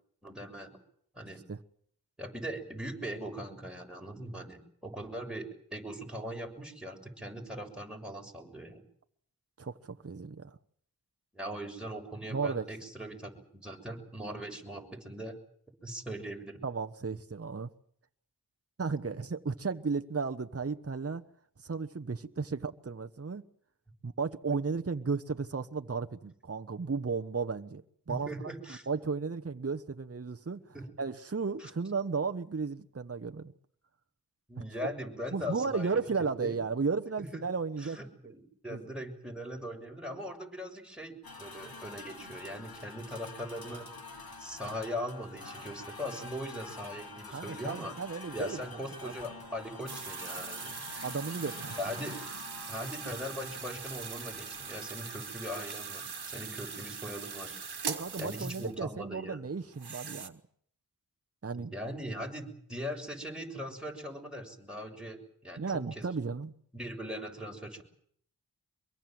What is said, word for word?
Bunu deme. Hani İşte. ya bir de büyük bir ego kanka, yani anladın mı? Hani o kadar bir egosu tavan yapmış ki artık kendi taraftarına falan sallıyor yani. Çok çok rezil ya. Ya o yüzden o konuya ben Norveç. ekstra bir takıldım zaten. Norveç muhabbetinde söyleyebilirim. Tamam, seçtim onu. Kanka uçak biletini aldı Tayyip Talha Sanuç'u Beşiktaş'a kaptırması mı? Maç oynanırken Göztepe sahasında darp edildi. Kanka bu bomba bence. Bana sorarsan maç oynanırken Göztepe mevzusu. Yani şu şundan daha büyük bir rezillikten daha görmedim. Çok, Yani ben de bu, bu var aslında ya yarı aynı final adayı fikirdeyim. yani. Bu yarı final final oynayacak. Ya direkt finale de oynayabilir ama orada birazcık şey böyle öne geçiyor. Yani kendi taraftarlarını sahaya almadığı için Göztepe aslında o yüzden sahaya gittiğini Kanka söylüyor sen, ama sen öyle ya sen görüyorsun. koskoca Ali Koç'sun ya. Adamını gör. Ya hadi hadi Fenerbahçe başkanı olmanı da geçtim. Ya senin köklü bir ailen var. Senin köklü bir soyadın var. O kanka Yani maç hiç mi oynanırken senin utanmadın orada ya? ne işin var yani? Yani Yani hadi diğer seçeneği transfer çalımı dersin. Daha önce yani çok yani kez tabii canım. birbirlerine transfer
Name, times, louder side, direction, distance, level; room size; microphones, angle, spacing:
voice 1, 0.2-0.7 1.1-1.4 2.2-8.8 11.3-15.4 15.8-16.6 28.1-28.9 30.7-30.9 31.6-31.7 34.5-36.6 37.2-37.4 37.8-43.9 44.4-47.9 48.3-50.8 51.7-52.2 52.7-57.6 58.2-59.4 61.5-66.1 66.7-67.8, equal, ahead, 6.8 m, -40 dB
voice 2, 9.6-10.6 12.3-12.6 16.6-17.7 18.8-21.2 21.6-23.4 24.0-27.8 28.1-28.3 28.7-30.6 31.0-33.5 34.6-34.7 35.3-38.0 38.7-38.8 47.3-48.6 49.0-49.1 51.0-51.8 57.9-60.4 61.4-61.7 65.6-66.5, right 4 dB, 40° right, 1.1 m, -34 dB
sound 1, 41.2-58.8, left 3 dB, 65° left, 3.0 m, -48 dB
sound 2, 49.9-58.7 59.7-60.3, right 6 dB, 85° right, 1.6 m, -41 dB
24.0 x 22.5 x 7.8 m
cardioid pair, 40°, 38 cm